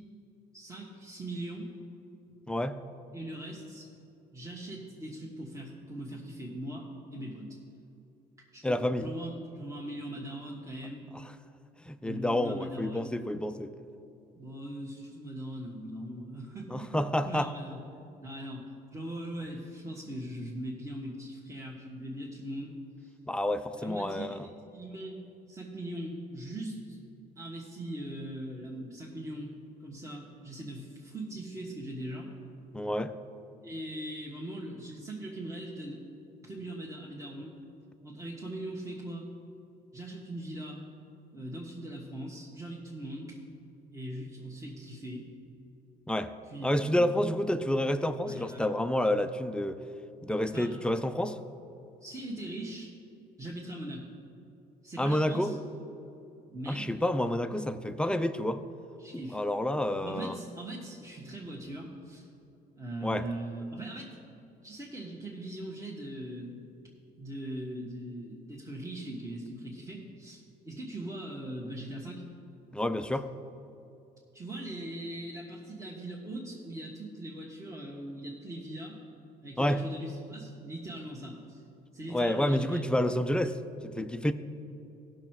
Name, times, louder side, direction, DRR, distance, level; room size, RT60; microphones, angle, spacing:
voice 1, 0.5-1.7 3.1-3.9 4.3-6.9 7.1-7.6 8.5-11.0 12.0-13.1 14.3-17.8 18.2-18.6 18.9-22.7 23.0-23.1 23.7-24.4 24.7-25.2 25.5-27.0 27.4-29.5 29.8-32.3 33.6-36.0 36.4-37.5 38.0-39.2 39.9-40.8 41.3-43.4 43.9-45.3 46.5-47.1 48.2-48.7 50.5-50.7 52.0-52.9 53.4-54.1 54.8-55.6 56.5-56.9 59.0-59.4 59.8-62.3 62.8-64.1 64.6-66.6 67.2-72.2 74.3-79.0 79.4-81.6 81.9-82.8, right 1 dB, 20° right, -4 dB, 1.4 m, -40 dB
voice 2, 2.5-2.8 8.6-9.1 11.1-11.2 11.8-13.7 16.7-17.5 23.3-24.4 32.7-33.2 46.1-46.3 46.6-49.8 50.2-51.4 55.0-55.6 56.7-58.6 59.1-60.3 63.0-63.3 72.7-73.3 79.6-79.9 82.1-84.3, left 1 dB, 5° left, 10 dB, 0.4 m, -29 dB
16.0 x 6.5 x 4.6 m, 2.7 s
cardioid pair, 110°, 17 cm